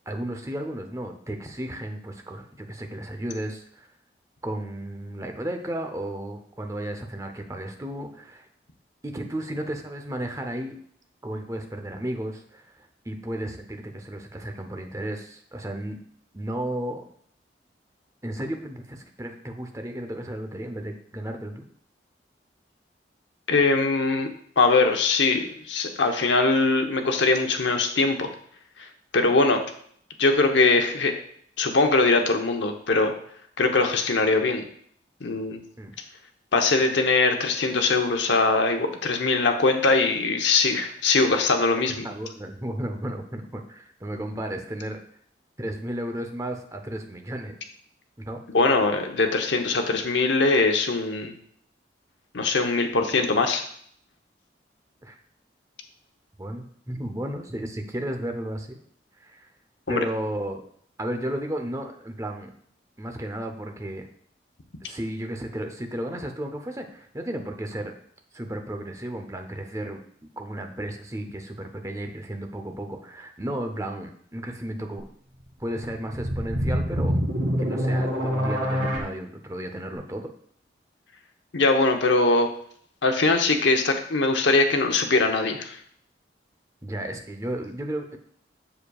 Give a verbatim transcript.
Algunos sí, algunos no. Te exigen, pues, yo que sé, que les ayudes con la hipoteca o cuando vayas a cenar que pagues tú. Y que tú, si no te sabes manejar ahí, como que puedes perder amigos y puedes sentirte que solo se te acercan por interés. O sea, no... ¿En serio dices que te gustaría que no tocas la lotería en vez de ganártelo tú? Em, a ver, sí, s- al final me costaría mucho menos tiempo, pero bueno, yo creo que, je- supongo que lo dirá todo el mundo, pero creo que lo gestionaría bien. Mm, Mm. Pasé de tener trescientos euros a igual- tres mil en la cuenta y sí, sigo gastando lo mismo. Ah, bueno, bueno, bueno, bueno, bueno. No me compares tener tres mil euros más a tres millones, ¿no? Bueno, eh, de trescientos a tres mil es un, no sé, un mil por ciento más. Bueno, bueno, si, si quieres verlo así. Hombre, Pero, a ver, yo lo digo, no, en plan, más que nada porque si yo qué sé, te lo- si te lo ganas tú, aunque fuese, no tiene por qué ser súper progresivo, en plan, crecer como una empresa así, que es súper pequeña y creciendo poco a poco. No, en plan, un crecimiento como puede ser más exponencial, pero que no sea un día no tener nada y otro día tenerlo todo. ya bueno, pero al final sí que está, me gustaría que no lo supiera nadie. Ya, es que yo, yo creo.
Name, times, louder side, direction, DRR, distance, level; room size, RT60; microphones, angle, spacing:
voice 1, 0.1-3.9 4.4-8.5 9.0-10.8 11.2-16.0 16.3-17.0 18.2-21.6 35.8-35.9 42.0-45.0 45.6-47.5 48.2-48.4 55.0-55.2 56.4-58.8 59.2-59.5 59.9-60.6 61.0-62.5 63.0-64.1 64.8-67.9 68.3-70.0 70.4-75.1 75.6-77.2 77.6-80.3 86.8-88.2, right 1 dB, 15° right, 4 dB, 0.6 m, -33 dB
voice 2, 23.5-24.3 24.6-28.3 28.8-28.9 29.1-29.6 30.2-31.1 31.6-33.1 33.6-34.7 35.2-35.6 36.5-42.1 48.5-51.3 52.3-53.6 59.9-60.1 81.5-82.5 83.0-85.8, left 3 dB, 85° left, 5 dB, 0.9 m, -21 dB
sound 1, 75.7-79.0, equal, 85° right, 1.8 m, -25 dB
7.4 x 6.6 x 2.3 m, 0.62 s
head